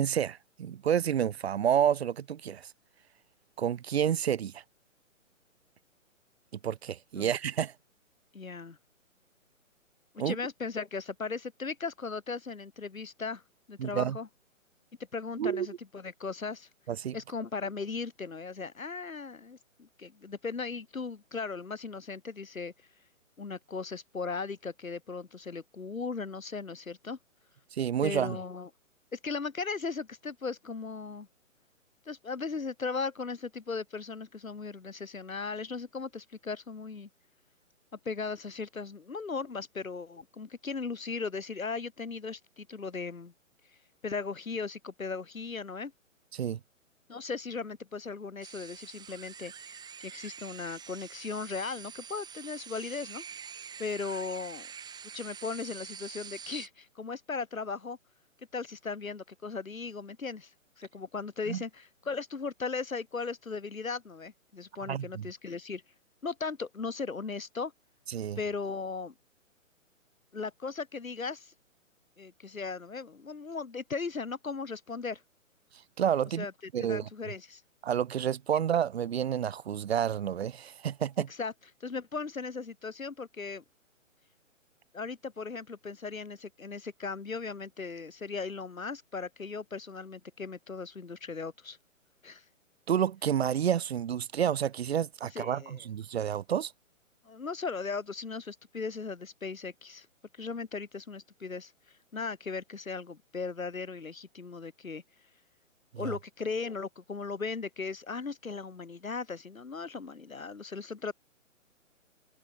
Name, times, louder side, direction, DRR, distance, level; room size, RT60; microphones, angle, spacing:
voice 1, 0.0-2.7 3.6-4.6 6.6-7.7 10.2-10.4 13.8-14.2 15.4-15.7 16.9-17.2 27.7-28.4 46.3-46.6 61.5-61.6 64.9-65.2 68.1-68.4 76.0-76.5 76.7-77.1 77.8-81.3 92.9-96.7 105.9-106.2, right 9 dB, 50° right, 2.5 m, -29 dB
voice 2, 8.3-8.8 10.2-13.4 13.7-14.3 15.1-16.7 17.1-22.7 23.4-27.2 28.0-28.7 29.1-31.3 32.1-37.1 38.1-43.3 44.0-45.9 47.1-53.2 53.8-54.7 55.1-58.0 58.5-60.5 60.8-65.8 66.2-67.7 68.4-69.1 70.3-71.5 72.2-75.2 76.4-76.5 76.8-77.6 81.4-81.5 81.8-83.6 84.9-91.8 92.2-92.4 95.3-95.8 97.2-100.1 100.4-101.7 102.1-105.0 106.0-111.1, left 4 dB, 80° left, 5.8 m, -37 dB
sound 1, 48.4-56.7, right 7 dB, 10° right, 7.4 m, -46 dB
open air
hypercardioid pair, 145°, 40 cm